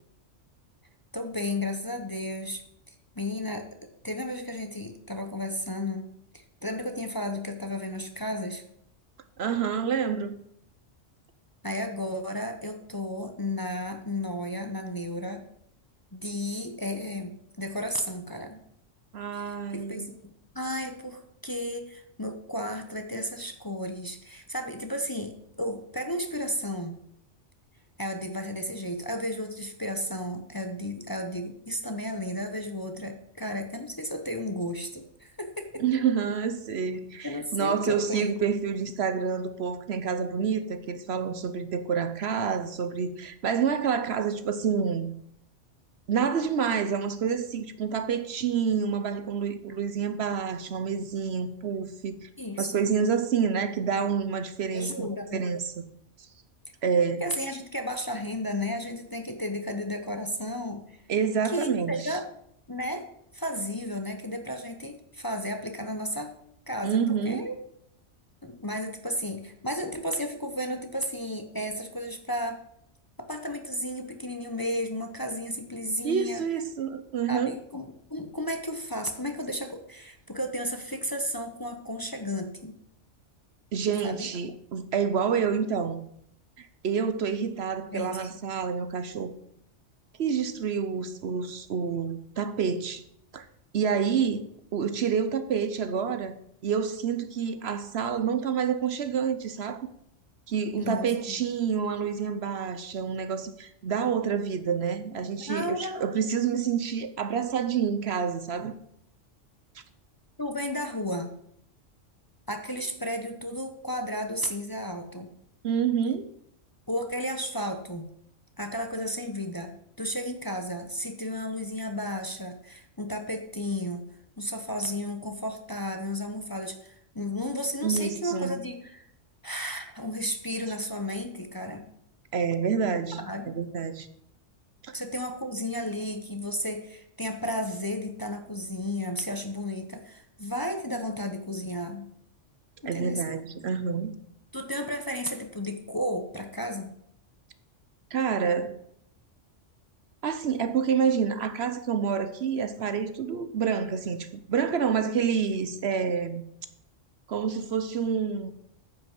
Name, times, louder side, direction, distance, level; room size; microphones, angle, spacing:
voice 1, 1.1-2.6 3.2-6.1 6.3-8.6 11.6-15.5 16.1-18.6 19.3-20.2 20.5-27.0 28.0-35.8 37.2-38.3 52.4-52.9 54.7-55.4 57.2-61.0 61.4-62.3 62.7-63.0 63.3-66.3 66.7-67.0 67.2-67.6 68.4-72.6 73.3-76.4 77.3-77.8 78.1-82.7 84.0-84.3 87.9-88.2 100.8-101.4 105.5-106.0 110.4-111.3 112.5-115.3 116.9-118.1 118.6-124.1 124.4-129.1 129.4-131.9 133.2-133.6 134.9-142.1 142.8-143.3 144.5-146.9, left 1 dB, 20° left, 0.8 m, -33 dB
voice 2, 9.4-10.4 19.1-20.1 35.8-45.2 46.1-52.3 52.6-55.6 56.8-57.2 61.1-62.2 66.8-67.5 76.0-77.6 83.7-86.0 86.6-89.3 90.2-93.0 93.3-93.4 93.7-99.9 100.5-108.7 115.6-116.3 127.8-128.6 132.3-134.1 134.8-135.0 142.8-144.2 148.1-148.8 150.2-156.4 157.3-158.5, right 6 dB, 60° right, 0.9 m, -28 dB
9.6 x 5.8 x 7.5 m
omnidirectional pair, 1.3 m